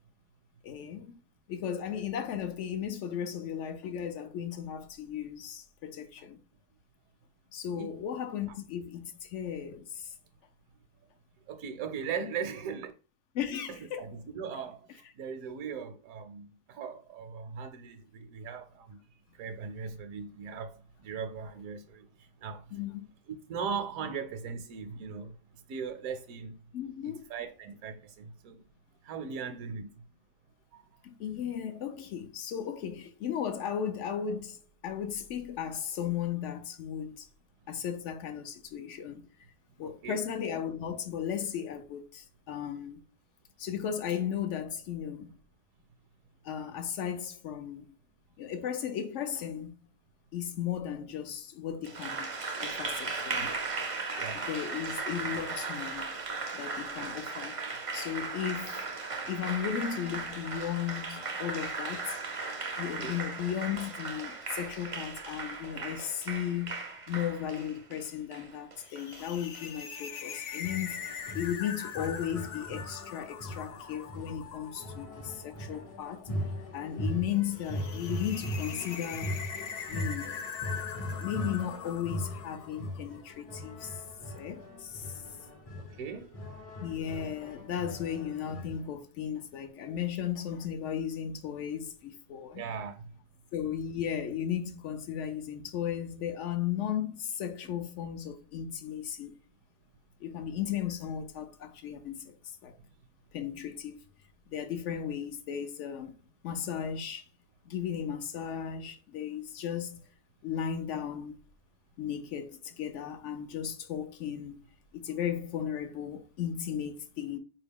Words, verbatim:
Eh? Because I mean, in that kind of thing, it means for the rest of your life, you guys are going to have to use protection. So, It- what happens if it tears? okay, okay. Let let's let's look at this. You know, um, there is a way of um how of um, handling it. We, we have um prep and the rest of it. We have the rubber and the rest of it. Now, it's not hundred percent safe. You know, still let's say eighty five, ninety five percent. So, how will you handle it? Yeah, okay. So, okay, you know what? I would, I would, I would speak as someone that would accept that kind of situation. Well, Okay. personally, I would not, but let's say I would. Um, so because I know that you know, uh, aside from you know, a person, a person is more than just what they can offer sexually. Yeah. There is a lot more that they can offer. So if if I'm willing to look beyond all of that, you you know, beyond the sexual part, and you know, I see more value in the person than that, then that would be my focus. It means we would need to always be extra, extra careful when it comes to the sexual part, and it means that we would need to consider, you know, maybe not always having penetrative sex. Okay. Yeah, that's where you now think of things like I mentioned something about using toys before. Yeah. So yeah, you need to consider using toys. There are non-sexual forms of intimacy. You can be intimate with someone without actually having sex, like penetrative. There are different ways. There is um, massage, giving a massage. There is just lying down naked together and just talking. It's a very vulnerable, intimate thing.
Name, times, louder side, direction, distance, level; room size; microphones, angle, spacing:
voice 1, 0.6-1.2 1.5-6.4 7.5-10.1 12.2-12.3 13.3-14.1 15.0-15.1 22.7-23.1 26.7-27.3 31.0-37.3 37.7-39.2 39.8-43.0 43.6-45.4 46.4-47.9 48.4-49.7 50.3-52.3 52.6-53.6 54.5-56.1 56.5-57.6 57.9-58.8 59.3-62.1 62.8-66.8 67.1-71.0 71.3-76.3 76.7-79.4 79.9-80.4 81.2-85.2 86.8-92.6 93.5-99.3 100.2-102.4 102.6-102.7 103.3-104.0 104.5-106.2 106.4-107.3 107.7-110.0 110.4-111.4 112.0-114.6 114.9-117.4, left 9 dB, 65° left, 0.7 m, -35 dB
voice 2, 11.5-12.9 14.0-19.0 19.3-22.6 23.5-25.3 25.7-26.6 27.3-28.6 29.0-30.0 30.7-30.9 39.8-40.2 54.2-54.5 63.0-63.2 85.9-86.4 92.5-93.0, right 6 dB, 70° right, 0.9 m, -39 dB
Applause, 51.8-69.7, right 4 dB, 50° right, 0.3 m, -37 dB
sound 1, 68.9-83.2, left 7 dB, 85° left, 1.2 m, -42 dB
sound 2, 70.6-88.8, equal, 35° left, 0.6 m, -40 dB
4.7 x 2.8 x 3.5 m
omnidirectional pair, 1.7 m